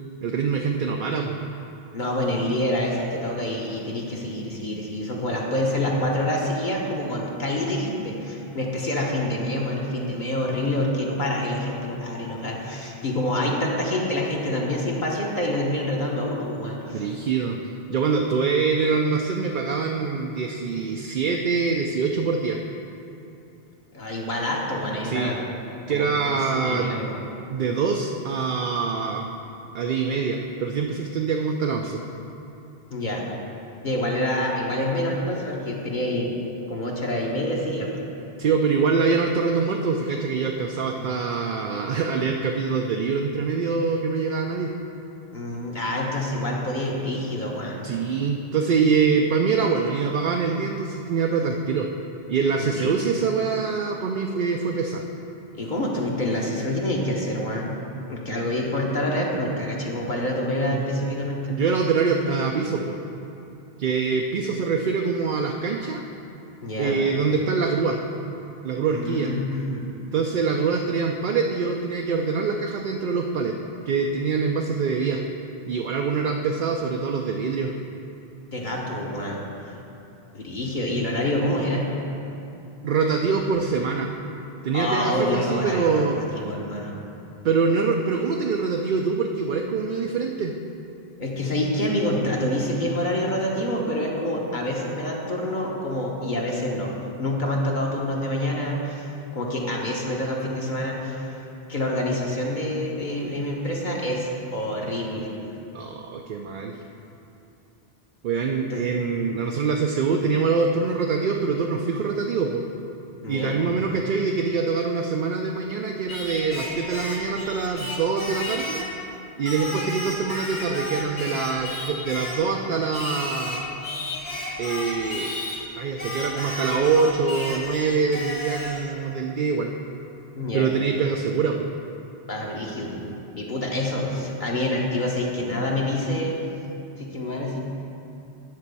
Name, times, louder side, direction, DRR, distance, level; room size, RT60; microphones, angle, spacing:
voice 1, 0.2-1.4 16.9-17.6 17.9-22.6 25.0-25.3 25.9-27.0 27.5-29.3 29.7-32.0 38.4-44.7 47.8-51.9 52.3-55.0 60.6-60.8 61.5-63.0 63.8-66.0 66.8-68.0 68.6-69.3 70.1-73.6 73.9-75.2 75.7-77.7 82.8-84.1 84.6-86.2 87.4-90.6 105.7-106.7 108.2-112.6 113.3-118.8 119.4-123.7 124.6-125.3 125.8-129.7 130.5-131.7, right 5 dB, 60° right, 2 dB, 0.6 m, -24 dB
voice 2, 1.9-17.0 23.9-25.4 25.9-27.1 32.9-33.2 33.8-36.4 36.7-37.9 41.0-41.2 45.3-47.9 52.6-52.9 55.5-57.7 58.1-61.5 66.6-67.0 68.9-69.9 78.5-79.8 80.3-81.8 84.7-86.9 91.2-96.9 97.2-105.3 108.7-108.8 113.2-113.6 130.4-130.7 132.3-133.1 133.4-136.4 137.0-137.6, left 1 dB, 50° left, -2 dB, 1.2 m, -27 dB
Singing, 116.1-118.9 119.5-122.5 122.9-125.6 126.0-128.9, left 1 dB, 80° left, 1.7 m, -33 dB
9.7 x 4.2 x 6.8 m, 2.8 s
omnidirectional pair, 1.1 m